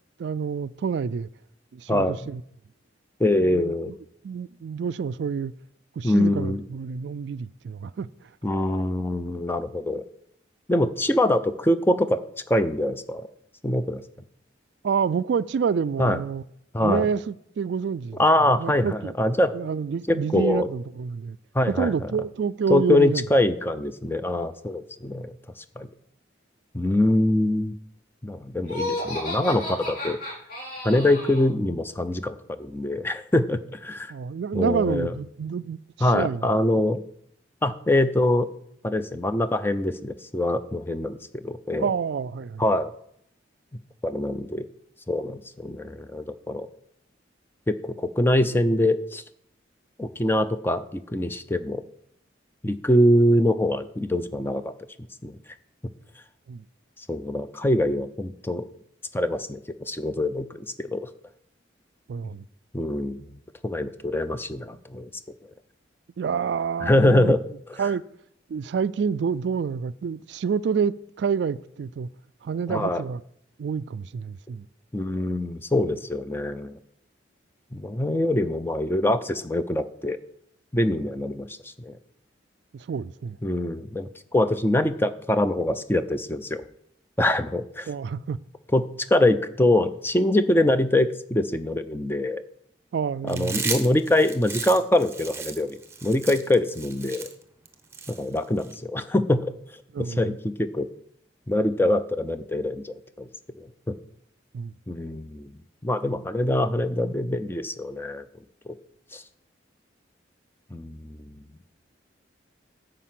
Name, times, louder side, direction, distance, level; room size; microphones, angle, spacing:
voice 1, 0.2-1.3 1.7-2.4 3.4-3.9 4.2-5.5 6.0-8.1 14.8-16.4 16.8-18.2 18.5-19.1 19.5-21.4 21.8-23.2 34.1-36.4 41.8-42.6 56.5-56.6 62.1-62.4 66.2-67.3 67.8-68.0 68.5-72.1 72.4-73.2 73.6-74.7 82.7-83.4 87.9-88.4 92.9-93.6 99.9-100.3 104.5-104.7, right 6 dB, 65° right, 0.3 m, -28 dB
voice 2, 1.9-2.2 3.2-3.9 6.0-6.6 8.4-10.0 10.7-12.2 12.5-13.3 13.6-14.0 16.0-16.2 16.7-17.1 18.2-19.5 20.1-20.7 21.5-22.1 22.7-25.9 26.7-27.7 28.2-30.2 30.8-34.1 34.5-35.1 36.0-37.0 37.6-38.5 38.8-41.9 42.6-42.9 44.0-44.6 45.1-46.7 47.7-49.2 50.0-51.8 52.6-54.6 55.2-55.4 57.1-58.6 59.1-60.5 60.8-61.1 62.7-63.3 63.6-65.1 66.8-67.4 72.7-73.0 74.9-76.8 77.7-80.2 80.7-81.5 81.8-81.9 83.4-86.6 87.2-87.9 88.7-88.9 89.1-92.4 93.2-97.3 98.1-99.5 100.2-100.9 101.5-103.3 103.6-103.9 104.9-105.5 105.8-108.2 108.7-108.8 109.1-109.2 110.7-111.4, left 1 dB, 10° left, 0.4 m, -24 dB
Laughter, 28.6-31.5, left 1 dB, 55° left, 4.8 m, -32 dB
Chewing mastication, 93.3-98.8, right 5 dB, 15° right, 0.8 m, -35 dB
10.0 x 5.1 x 7.6 m
head